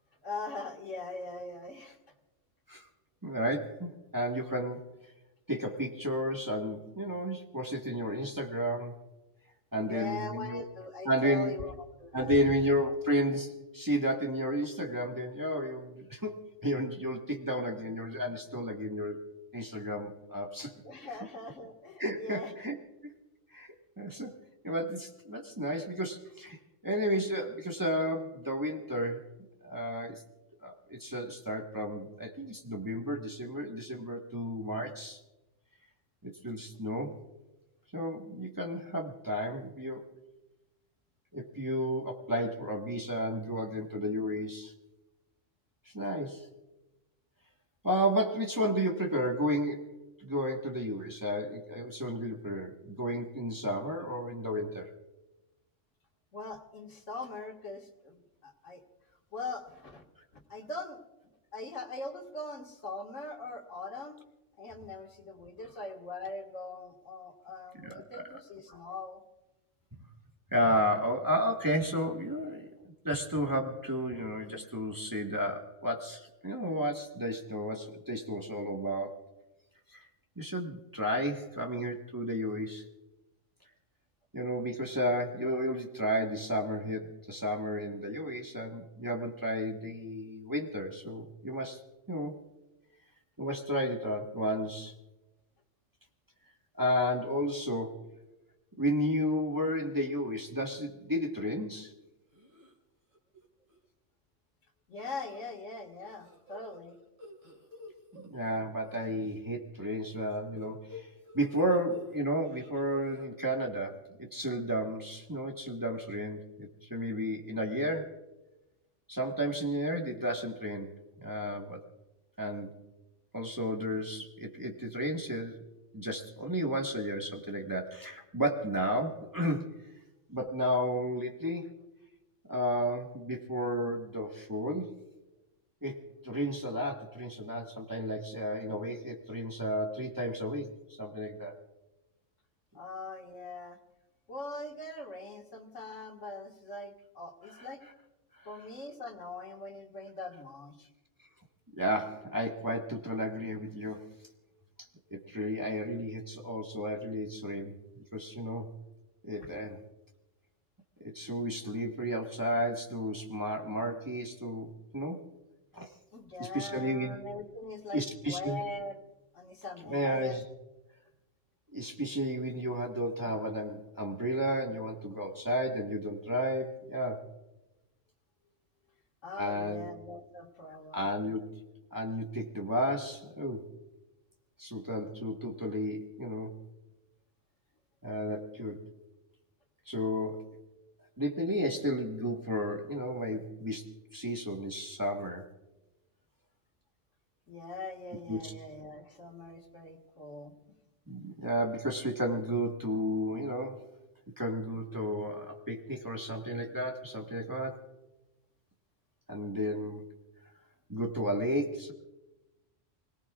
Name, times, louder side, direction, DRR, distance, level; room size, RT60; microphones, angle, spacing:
voice 1, 0.2-2.0 9.7-11.7 12.0-12.4 20.8-22.5 56.3-58.8 59.3-60.0 60.5-61.0 61.5-64.2 64.6-69.2 104.9-107.0 142.7-143.8 144.3-147.8 148.5-150.9 166.1-169.0 169.3-170.4 179.2-181.1 197.5-200.5, left 2 dB, 80° left, 1 dB, 2.3 m, -42 dB
voice 2, 3.2-4.8 5.5-9.0 9.7-10.6 11.0-11.5 12.1-19.2 19.5-20.7 22.0-22.7 23.5-24.3 24.6-26.6 26.8-29.2 29.6-30.2 30.6-35.2 36.2-37.2 37.9-40.0 41.3-44.7 45.9-46.5 47.8-54.9 67.8-68.2 68.7-68.8 70.5-72.7 73.0-79.2 79.9-80.0 80.4-82.8 84.3-91.8 92.1-92.4 93.4-94.9 96.8-98.1 98.8-101.9 108.1-111.1 111.3-114.1 114.3-118.2 119.1-121.8 122.4-122.8 123.3-125.6 125.9-129.7 130.3-131.7 132.5-134.9 135.8-140.7 141.0-141.5 151.8-154.1 155.1-158.7 159.2-159.8 161.0-165.3 165.7-165.9 166.4-167.2 167.9-168.6 169.8-170.4 171.7-177.2 179.4-179.9 180.9-181.6 181.9-183.7 184.6-186.6 188.0-188.8 189.9-190.6 191.2-195.5 198.3-198.5 201.1-203.8 204.4-207.8 209.3-210.0 210.9-211.9, equal, 15° right, 0 dB, 1.5 m, -33 dB
sound 1, 102.3-102.7 103.1-103.4 103.7-103.8 105.0-105.6 105.9-109.0 110.1-112.2 112.4-113.2, left 1 dB, 40° right, 3.8 m, -50 dB
29.0 x 18.5 x 2.4 m, 1.0 s
omnidirectional pair, 1.3 m